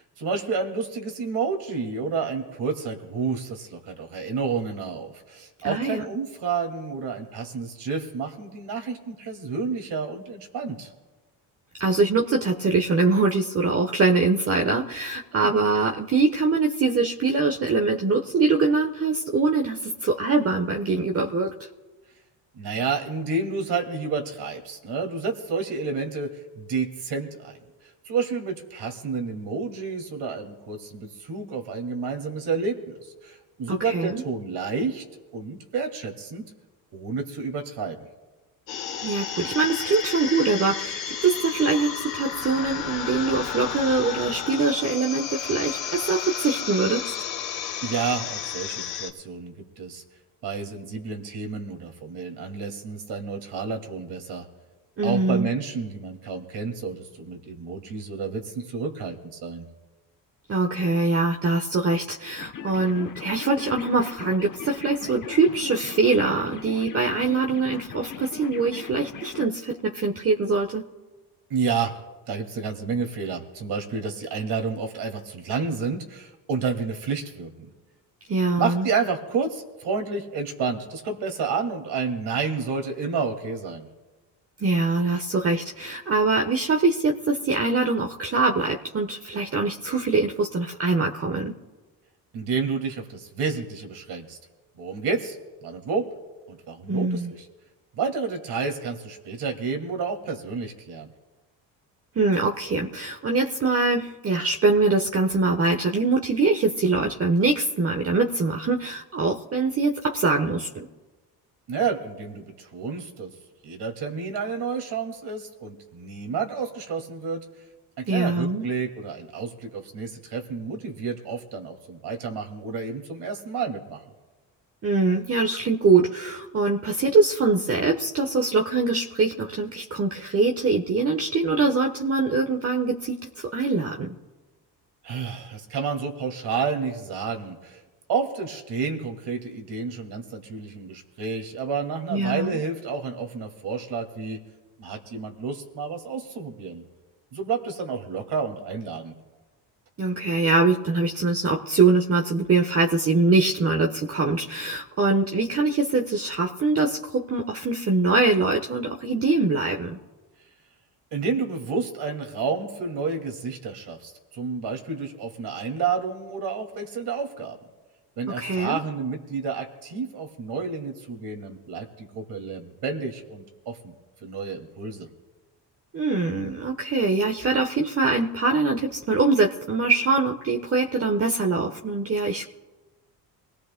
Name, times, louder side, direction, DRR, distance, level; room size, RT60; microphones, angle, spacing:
voice 1, 0.0-10.9 15.3-15.5 22.5-27.6 27.8-35.0 35.3-36.4 36.9-38.0 47.8-50.0 50.4-54.5 55.0-59.7 71.5-71.9 72.3-77.7 78.6-83.9 92.3-94.4 94.7-96.0 96.5-97.5 97.9-101.1 111.7-113.3 113.6-117.4 118.0-124.0 135.0-137.8 138.1-144.4 144.8-146.8 147.3-149.1 161.1-167.6 168.2-173.9 174.2-175.1, right 5 dB, 65° right, 4 dB, 2.3 m, -30 dB
voice 2, 5.6-6.0 11.8-21.7 33.7-34.2 39.0-47.1 55.0-55.5 60.5-70.8 78.3-78.9 84.6-91.5 96.9-97.3 102.1-110.8 118.1-118.6 124.8-134.1 142.1-142.6 150.0-160.0 168.3-168.8 175.9-182.5, right 3 dB, 30° right, 2 dB, 1.1 m, -23 dB
sound 1, 38.7-49.1, left 8 dB, 85° left, 1.5 m, -32 dB
sound 2, 62.4-69.5, left 8 dB, 45° left, 1.0 m, -39 dB
24.0 x 18.0 x 2.2 m, 1.2 s
supercardioid pair, 70°, 43 cm